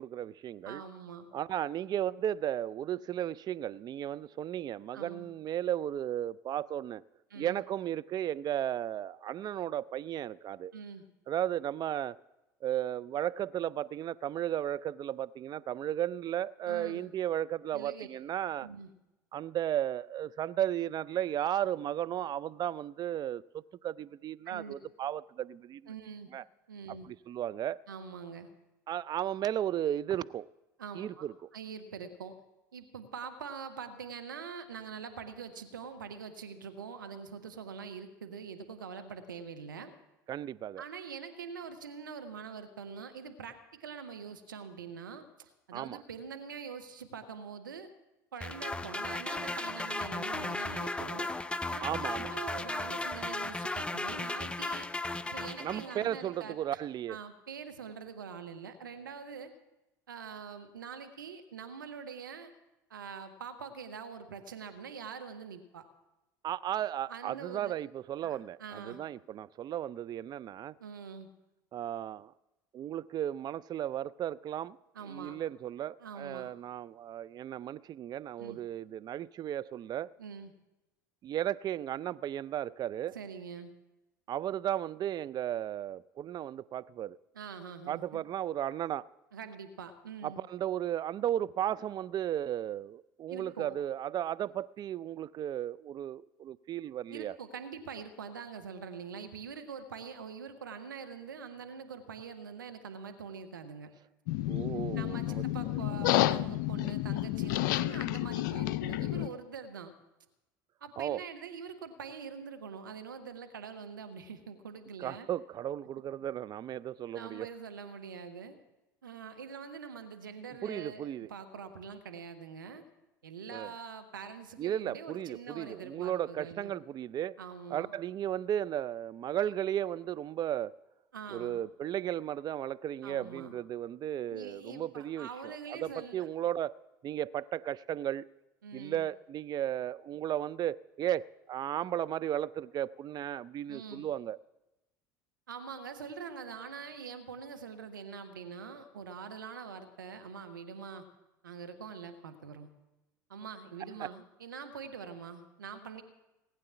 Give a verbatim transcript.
குடுக்குற விஷயங்கள். ஆமா. ஆனா, நீங்க வந்து இந்த ஒரு சில விஷயங்கள் நீங்க வந்து சொன்னீங்க. மகன் ஆமா. மேல ஒரு பாசம்ன்னு. ம். எனக்கும் இருக்கு. எங்க அண்ணனோட பையன் இருக்காரு. ம். அதாவது நம்ம அ வழக்கத்துல பார்த்தீங்கன்னா, தமிழக வழக்கத்துல பார்த்தீங்கன்னா, தமிழகன்னு இல்ல, அ ம். இந்திய வழக்கத்துல எனக்கு பார்த்தீங்கன்னா, ம். அந்த அ சந்ததியினர்ல யாரு மகனோ அவன் தான் வந்து சொத்துக்கு அதிபதின்னா, அது வந்து கண்டிப்பா. பாவத்துக்கு அதிபதின்னு ம். வச்சுக்கங்களேன். ம். அப்படி சொல்லுவாங்க. ஆமாங்க. அ அவன் மேல ஒரு இது இருக்கும். ஆமா. ஈர்ப்பு இருக்கும். ஈர்ப்பு இருக்கும். இப்ப பாப்பா பார்த்தீங்கன்னா, நாங்க நல்லா படிக்க வச்சுட்டோம். படிக்க வச்சுக்கிட்டு இருக்கோம். அதுங்க சொத்து சுகம்லாம் இருக்குது. எதுக்கும் கவலைப்பட தேவையில்ல. கண்டிப்பாக. ஆனா, எனக்கு என்ன ஒரு சின்ன ஒரு மன வருத்தம்னா, இது பிராக்டிகலா நம்ம யோசிச்சோம் அப்டின்னா, அதாவது ஆமா. பெருந்தன்மையா யோசிச்சு பார்க்கும்போது, குழந்தை பொறந்தா எனக்கு எல்லாமே கிடைக்கும். ஆமாமா. வாரிசுகள யோசிச்சு பார்க்கும்போது, இன்னைக்கு இப்ப எனக்கு நமக்கு எங்க பேர அண்ணன் சொல்றதுக்கு இருக்காரு. ஒரு ஆள் இல்லையே! ஆ பேரு சொல்றதுக்கு ஒரு ஆள் இல்ல. ரெண்டாவது ஆ நாளைக்கு நம்மளுடைய ஆ பாப்பாக்கு ஏதாவது ஒரு பிரச்சனை அப்டின்னா, யாரு வந்து நிப்பா? அ அ அ அந்த அதுதான் ஒரு நான் இப்ப சொல்ல அ வந்தேன். ஆ. அதுதான் இப்ப நான் சொல்ல வந்தது என்னன்னா, ம். ஆ உங்களுக்கு மனசுல வருத்தம் இருக்கலாம். ஆமா. இல்லன்னு சொல்ல. அ ஆமா. நான் அ என்ன மன்னிச்சுக்கங்க. நான் ஒரு ம். இது நகைச்சுவையா சொல்லல. ம். எனக்கு எங்க அண்ணன் பையன் தான் இருக்காரு. சரிங்க. அவரு தான் வந்து எங்க பொண்ண வந்து பார்த்துப்பாரு. ஆஹஹ. சரி. பார்த்துப்பாருன்னா ஒரு அண்ணனா. கண்டிப்பா. ம். அப்ப அந்த ஒரு அந்த ஒரு பாசம் வந்து உங்களுக்கு இருக்கும். அது அத அத பத்தி உங்களுக்கு ஒரு ஒரு ஃபீல் வரலையா? இருக்கும். கண்டிப்பா இருக்கும். அதாங்க சொல்றேன் இல்லைங்களா? இப்ப இவருக்கு ஒரு பையன் இவருக்கு ஒரு அண்ணன் இருந்து, அந்த அண்ணனுக்கு ஒரு பையன் இருந்திருந்தா, எனக்கு அந்த மாரி தோணியிருக்காதுங்க. ஓ! நம்ம சித்தப்பா கொ நமச்சிவாய. பசங்க பொண்ணு, தங்கச்சி நம்ம பொண்ணு அந்த மாரி போயிருக்கணும். இவரு ஒருத்தர் தான். அப்ப ஓ! என்ன ஆயிடுது, இவருக்கு ஒரு பையன் இருந்திருக்கணும். அது என்னவோ தெரியல கடவுள் வந்து அப்படி குடுக்கல. கடவுள் கடவுள் குடுக்கறத நாம எத சொல்ல நாம முடியும்? எதுவும் சொல்ல முடியாது. ஆ இதுல வந்து நம்ம அந்த ஜெண்டர் புரியுது, புரியுது. பார்க்குறோம் அப்படிலாம் கிடையாதுங்க. எல்லா அ. பேரண்ட்ஸுக்கும் இல்ல, இல்ல. இருக்கக்கூடிய ஒரு புரியுது, சின்ன ஒரு புரியுது. உங்களோட எதிர்பார்ப்புகள் தான். கஷ்டங்கள் புரியுது. ஆமா. ஆனா நீங்க வந்து அந்த மகள்களையே வந்து ரொம்ப ஆ. ஒரு பிள்ளைகள் மாரி தான் வளர்க்குறீங்க ஆமா. அப்படின்றது வந்து இ ரொம்ப இப்ப பெரிய விஷயம். அவளுங்களே அத பத்தி சொல்ல உங்களோட நீங்க பட்ட கஷ்டங்கள், இல்ல ம். நீங்க உங்கள வந்து, "ஏய் ஆம்பள மாரி வளர்த்துருக்க பொண்ண" அப்படின்னு ம். சொல்லுவாங்க. ஆமாங்க. சொல்றாங்க அத. ஆனா, என் பொண்ணுங்க சொல்றது என்ன அப்டின்னா, ஒரு ஆறுதலான வார்த்தை, "அம்மா விடுமா, நாங்க இருக்கோம்ல பார்த்துக்குறோம். அம்மா விடுமா, நான் போயிட்டு வரேன்ம்மா, நான் பண்ணி"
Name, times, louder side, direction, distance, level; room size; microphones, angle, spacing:
voice 1, 0.0-0.8 1.3-7.0 7.4-10.7 11.3-12.2 12.6-18.7 19.3-25.9 26.3-26.4 26.9-27.8 28.9-30.5 30.9-31.3 40.3-40.8 45.7-46.0 51.8-52.3 55.6-57.2 66.4-70.7 71.7-72.3 72.7-74.8 75.1-80.1 81.2-83.2 84.3-87.2 87.9-89.1 90.2-97.4 104.5-105.4 105.7-105.8 106.3-106.5 111.0-111.2 115.0-117.5 120.6-121.3 123.5-123.7 124.6-127.4 127.7-130.7 131.3-136.8 137.0-138.3 138.7-144.4 154.0-154.1, right 11 dB, 40° right, 0.4 m, -35 dB
voice 2, 0.6-1.3 4.9-5.3 7.3-7.6 10.7-11.0 16.6-17.0 17.7-18.1 18.6-18.9 24.4-24.7 25.9-26.3 26.7-27.1 27.9-28.5 30.8-31.3 31.5-32.3 32.7-39.9 40.8-43.5 43.8-47.9 48.3-51.3 51.7-54.9 55.2-56.8 57.1-59.5 60.1-62.5 62.9-65.9 67.1-67.7 68.2-69.0 70.8-71.3 74.9-75.4 76.0-76.5 78.4-78.6 80.2-80.5 83.1-83.7 87.3-88.2 89.3-90.4 93.3-93.7 97.1-103.9 104.9-109.9 110.8-115.3 117.1-118.5 119.0-122.8 123.2-126.7 127.4-127.9 131.1-131.7 133.0-133.6 134.3-136.3 138.6-139.0 143.7-144.1 145.5-151.0 151.4-152.7 153.3-156.0, right 6 dB, 85° right, 1.4 m, -44 dB
sound 1, 48.4-56.2, left 2 dB, 10° left, 0.7 m, -36 dB
sound 2, 104.3-109.3, left 15 dB, 70° left, 0.5 m, -30 dB
18.5 x 8.9 x 7.0 m
hypercardioid pair, 75°, 11 cm